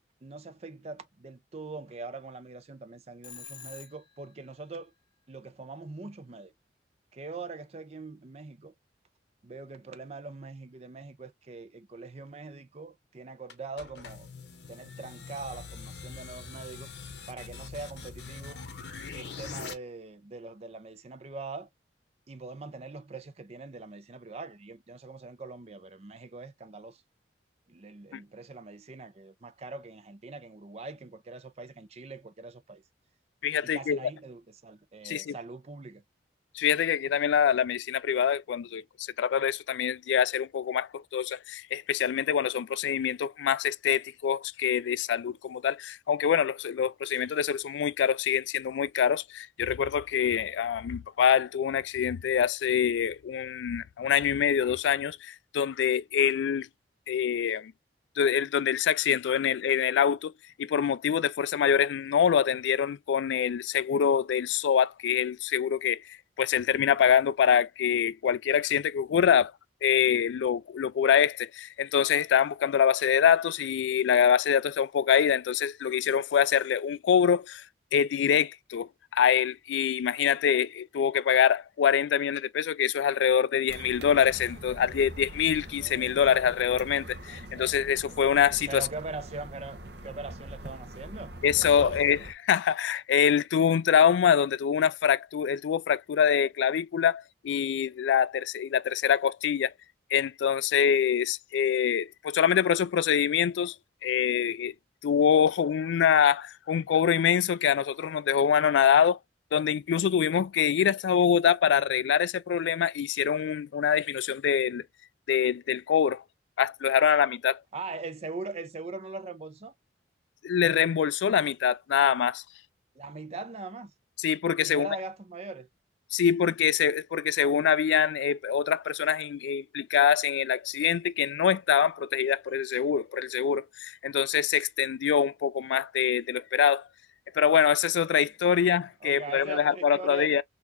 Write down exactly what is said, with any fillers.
no se afecta del todo, aunque ahora con la migración también se han ido muchos médicos, porque nosotros lo que formamos muchos médicos, que ahora que estoy aquí en, en México, veo que el problema de los México y de México es que el colegio médico tiene acordado como tener trancada la formación de nuevos médicos para que no sea competitivo el tema de, de, los, de la medicina privada y poder mantener los precios que tienen de la medicina privada, que yo, yo no sé cómo se ve en Colombia, pero en México es escandaloso. El, el, el precio de la medicina, que es más caro que en Argentina, que en Uruguay, que en cualquiera de esos países, que en Chile, en cualquiera de esos países. Fíjate que... Ahí, sal, eh, sí, sí. Salud pública. Fíjate que aquí también la, la medicina privada, cuando se, se trata de eso, también llega a ser un poco más costosa, especialmente cuando son procedimientos más estéticos que de salud como tal. Aunque bueno, los, los procedimientos de salud son muy caros, siguen siendo muy caros. Yo recuerdo que uh, mi papá él tuvo un accidente hace un, un año y medio, dos años, donde él... Eh, donde él se accidentó en el, en el auto y por motivos de fuerza mayores no lo atendieron con el seguro del S O A T, que es el seguro que pues él termina pagando para que cualquier accidente que ocurra eh, lo, lo cubra este. Entonces estaban buscando la base de datos y la base de datos está un poco caída, entonces lo que hicieron fue hacerle un cobro eh, directo a él y imagínate, tuvo que pagar cuarenta millones de pesos, que eso es alrededor de diez mil dólares, diez mil, quince mil dólares alrededormente. Entonces eso fue una situación. ¿Pero qué operación, pero, ¿qué operación le estaban haciendo? Eso, eh, él tuvo un trauma donde tuvo una fractura, él tuvo fractura de clavícula y la, terce- y la tercera costilla. Entonces, eh, pues solamente por esos procedimientos, eh, tuvo una, un cobro inmenso que a nosotros nos dejó anonadados, donde incluso tuvimos que ir hasta Bogotá para arreglar ese problema e hicieron un, una disminución del, del, del cobro, hasta lo dejaron a la mitad. Ah, ¿el seguro, el seguro no lo reembolsó? Le reembolsó la mitad, nada más. ¿La mitad nada más? Sí, porque según... ¿De gastos mayores? Sí, porque, se, porque según habían eh, otras personas in, implicadas en el accidente que no estaban protegidas por ese seguro, por el seguro. Entonces se extendió un poco más de, de lo esperado. Pero bueno, esa es otra historia que okay, podemos dejar para otro día.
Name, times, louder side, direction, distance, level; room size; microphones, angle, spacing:
voice 1, 0.2-4.9 5.3-6.5 7.1-8.7 9.4-14.3 14.7-16.9 17.3-18.6 19.1-21.7 22.3-27.0 27.7-32.8 33.6-36.0 88.7-91.3 91.6-92.0 117.7-119.7 123.0-123.9 124.6-125.7 138.4-140.3, right 3 dB, 35° right, 0.5 m, -42 dB
Telephone, 3.2-4.3, left 8 dB, 25° left, 0.7 m, -46 dB
sound 1, 13.5-19.7, left 5 dB, 70° left, 0.8 m, -43 dB
voice 2, 33.4-34.0 35.0-35.3 36.5-38.8 39.2-56.7 57.1-57.7 58.2-60.3 60.6-66.0 66.4-69.5 69.8-77.6 77.9-88.9 91.4-99.7 100.1-103.7 104.0-104.7 105.0-109.2 109.5-114.8 115.3-116.2 116.6-117.6 120.4-122.4 124.2-124.9 126.1-136.8 137.3-140.4, left 8 dB, 85° left, 0.3 m, -25 dB
sound 2, 83.7-92.3, right 1 dB, 65° right, 1.1 m, -43 dB
4.1 x 2.9 x 2.5 m
head